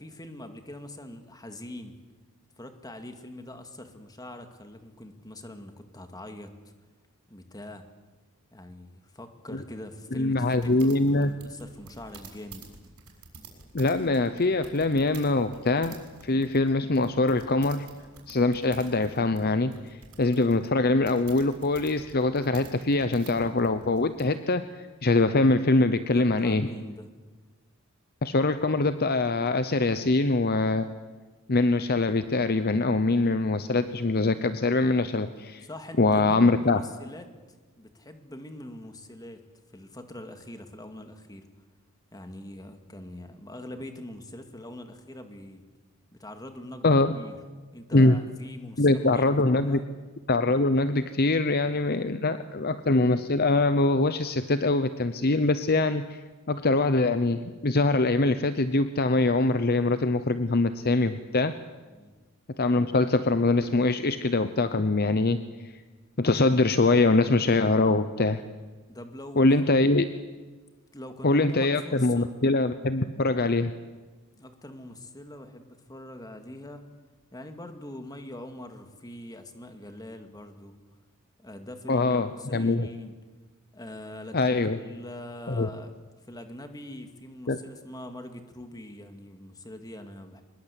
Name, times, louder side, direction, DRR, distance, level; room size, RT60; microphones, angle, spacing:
voice 1, 0.0-2.0 2.6-6.5 7.3-7.8 8.5-12.7 26.1-27.1 35.6-37.3 37.8-39.4 39.7-41.5 42.1-45.6 46.1-47.4 47.7-49.8 61.9-62.1 68.9-69.8 70.9-72.3 74.4-76.9 77.3-80.8 81.4-83.1 83.7-85.9 86.3-90.4, left 1 dB, 15° left, 6 dB, 2.2 m, -43 dB
voice 2, 10.1-11.3 13.7-17.9 18.3-19.7 20.2-26.7 28.2-30.9 31.5-35.7 36.0-36.8 46.8-47.1 47.9-48.2 48.8-49.8 50.3-56.2 56.5-61.5 62.6-65.4 66.2-68.4 69.4-70.0 71.2-73.7 81.9-82.9 84.3-84.8 85.5-85.7 87.5-87.6, left 2 dB, 45° left, 11 dB, 0.8 m, -23 dB
sound 1, 10.4-24.3, right 4 dB, 80° right, 6.5 m, -49 dB
24.5 x 21.0 x 8.4 m, 1.3 s
head